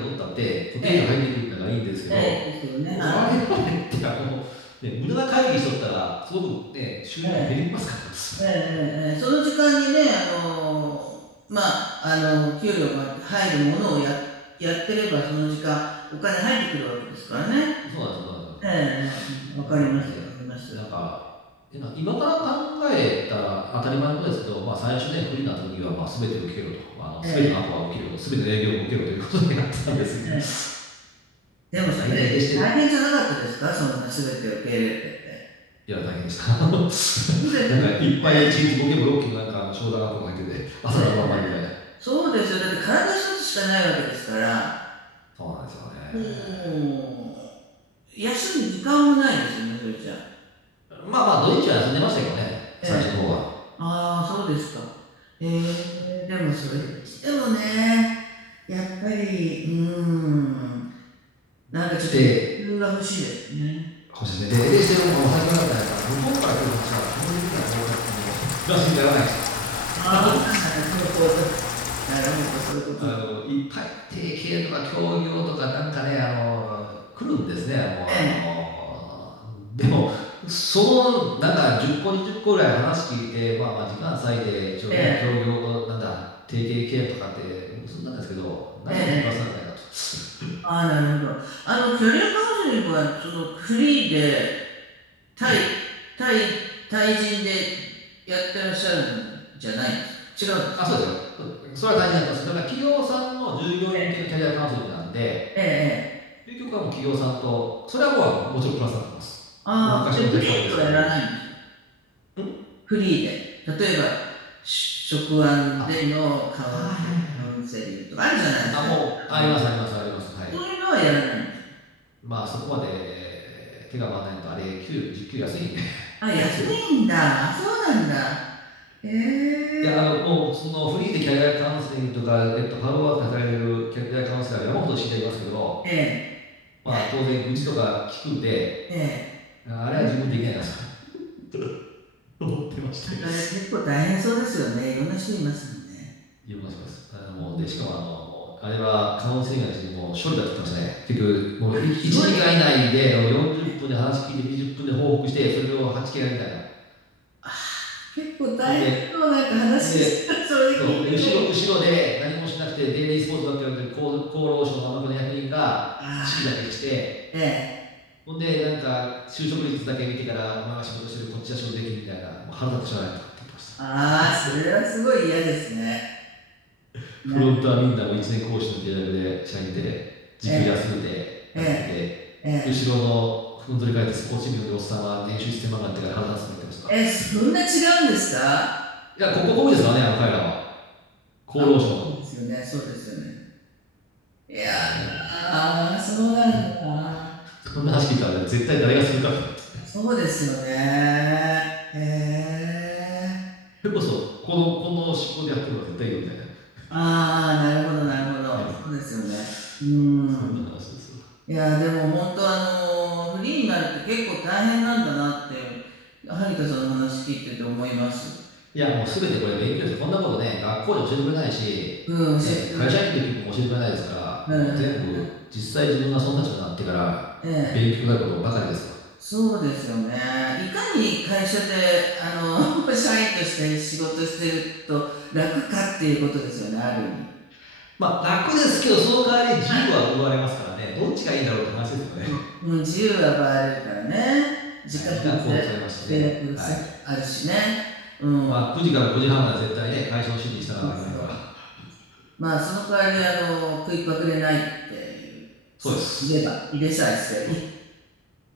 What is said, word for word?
撮ったって、時計が入ってくるのがいいんですけど、あれまでってあの、ね、無駄な会議しとったら、すごくね、収入減りますから、ええええ、その時間にね、あのまあ、あの給料が入るものを や, やってれば、その時間、お金入ってくるわけですからね。そうなんです、そうなんです。ええ、わかりますよ、わかります。なんか今から考えたら当たり前のことですけど、まあ、最初ね、不利な時はまあ全てを受けろと、あの全てのアポは受けろと、全ての営業を受けろということになってたんですけど、でもそれ、大変じゃなかったですか、そんな全てを受け入れて。いや、大変でした。なんかいっぱいいちにちごけんもろっけんなんか商談アポが入ってて、朝のままみたいな。そうですよ、だって体一つしかないわけですから。そうなんですよね。もう、休む時間もないですよね、それじゃあ。まあまあ、土日は休んでましたけどね、最初の方は。ああ、そうですか。えー、でもそれにしてもね、やっぱり、うーん、なんかちょっと、理由が欲しいですね。欲しいですね。で、してるのが最初だったら、向こうから来る話は、この時期からこうやって、出しにならないです。ああ、そういうこと。なるほど、そういうこと。いっぱい提携とか協業とかなんかね、あの、来るんですね、あの、あのでも、そのなんかじゅっこにじゅっこぐらい話聞いて、まあ、まあ時間割いて、一応ね、協業なんだ、提携契約とかって結んだんですけど、何も言わさないなと。ああ、なるほど。あの、キャリアカウンセリングは、そのフリーで、対、対、対人でやってらっしゃるんじゃない違う。あ、そうですよ。それは大事なんです。だから企業さんの従業員系のキャリアカウンセリングなんで、ええ、結局はもう企業さんと、それはもうもちろんプラスになってます。ああ、フリーとはやらないんですか？フリーで。例えば、職案でのカウンセリングとかあるじゃないですか。あ、もう、あります、あります、あります。はい。そういうのはやらないんですか？まあ、そこまで手が回らないと、あれ、給時給安いんで。あ、安いんだ。そうなんだ。へえ。いや、あの、もう、そのフリーでキャリアカウンセリングとか、えっと、ハローワークで働いてるキャリアカウンセラーは山ほど知っていますけど、ええ。まあ、当然、愚痴とか聞くんで、ええ。あれは自分できないなと思ってましたけど。結構大変そうですよね。いろんな人いますもんね。いろんな人います。あのもうでしかもあのあれはカウンセリングの時にもう処理だって言ってましたね。結局もういちじかん以内でよんじゅっぷんで話聞いてにじゅっぷんで報告してそれをはちけないみたいな。ああ、結構大変そうなんか話してそれ後ろ後ろで何もしなくてデイリースポーツばっかりやって厚労省のあの役人が指示だけして、ええほんで、なんか、就職率だけ見てから、まあ仕事してる、こっちは仕事できるみたいな、もう腹立ってしまうとかって言ってました。ああ、それはすごい嫌ですね。フロントはみんなもいちねん講師の契約で、社員で、時給休んで、やってて、後ろのふんぞり返ってスポーツチームのおっさんは年収せんまんがあってから腹立つって言ってました。え、そんな違うんですか？いや、ここ多いですからね、あの彼らは。厚労省。そうですよね、そうですよね。いやー、ああ、そうなんだ。こんな話聞いたら絶対誰がするか。そうですよね。へえ。それこそこのこの仕事でやってるのは絶対いいよみたいな。ああ、なるほどなるほど。そうですよね。うん。そんな話ですよ。いやでも本当あのフリーになるって結構大変なんだなって萩田さんの話聞いてて思います。いやもうすべてこれ勉強です。こんなことね学校で教えてくれないし、うん、会社員の時も教えてくれないですから、うん、全部実際自分がそんな人になってから。ええ、勉強になることばかりですか。そうですよね。いかに会社であの社員として仕事してると楽かっていうことですよね、ある意味。まあ楽ですけど、その代わり自由は奪われますからね、どっちがいいんだろうって話ですよね。うん、自由は奪われるからね、時間が制約あるしね。うん、まあくじからごじはんまで絶対ね、会社の指示したらあかんから。まあその代わりあの食いっぱくれないって。そうです。入れば、入れさえすればいい。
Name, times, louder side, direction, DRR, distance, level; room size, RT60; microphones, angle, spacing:
voice 1, 0.0-2.4 2.9-8.5 17.9-18.7 19.0-19.3 19.6-20.2 20.7-21.2 21.7-30.7 32.0-32.6 35.9-41.7 45.4-46.8 48.4-48.5 50.9-53.4 55.6-55.8 56.6-56.9 62.1-62.4 63.2-63.3 64.1-70.6 72.9-86.2 86.5-90.5 95.4-95.6 100.8-105.4 106.5-109.4 109.8-111.1 112.4-112.5 116.7-117.5 118.7-120.5 121.0-121.1 122.2-126.1 126.6-126.7 129.8-135.7 136.8-138.7 139.7-140.8 141.5-141.7 142.4-143.5 146.4-156.6 158.7-158.9 159.8-160.1 160.8-165.8 166.2-167.1 168.3-173.7 174.5-174.6 176.9-180.0 180.4-181.2 181.6-182.0 182.6-183.3 183.6-187.3 189.2-190.6 191.5-192.1 194.6-195.3 196.5-196.6 197.5-199.4 199.7-199.8 203.8-206.4 206.8-206.9 208.0-208.1 208.5-208.7 209.2-209.8 210.4-211.2 218.7-221.9 222.4-225.3 225.5-227.2 227.6-229.0 237.6-242.4 244.9-246.3 246.6-246.8 248.4-251.7 255.8-256.4, left 1 dB, 70° left, -3 dB, 2.0 m, -24 dB
voice 2, 2.1-3.2 7.2-7.5 8.4-11.2 11.5-14.2 14.6-17.8 18.6-20.8 27.2-27.5 29.9-30.5 31.7-32.3 32.6-35.4 37.3-37.9 38.2-38.4 40.9-41.5 42.0-44.7 46.1-47.5 48.1-50.2 52.8-53.1 53.8-54.9 55.4-56.8 57.2-58.2 58.7-60.8 61.7-62.3 62.6-63.9 69.9-71.6 72.1-73.1 78.1-78.4 84.9-85.3 88.9-89.3 90.6-94.5 95.4-95.7 96.2-96.5 96.9-97.9 98.3-100.8 103.9-104.1 105.5-106.0 109.6-111.4 112.9-113.4 113.6-117.1 117.4-118.9 119.3-119.5 120.5-121.5 126.2-128.4 129.0-130.0 135.8-136.2 136.9-137.0 137.5-137.7 138.9-139.2 139.9-140.4 143.1-146.1 147.4-147.8 151.9-152.4 153.6-153.7 157.4-161.5 166.0-166.5 167.3-167.7 173.8-176.0 177.2-177.5 179.8-179.9 180.4-180.7 181.5-181.9 182.4-182.7 186.9-188.7 191.6-191.7 192.0-193.4 194.5-197.4 199.9-203.4 206.9-209.5 209.8-210.6 211.5-215.8 216.2-218.4 222.1-223.0 224.5-225.3 227.4-227.8 229.2-237.3 239.7-239.9 242.2-244.5 244.8-245.6 246.1-246.8 247.0-248.6 250.6-251.4 252.4-255.4 255.8-257.6, right 2 dB, 65° right, -4 dB, 1.0 m, -23 dB
Rain, 64.5-72.7, left 7 dB, 40° left, 0.4 m, -29 dB
7.5 x 7.0 x 3.7 m, 1.1 s
head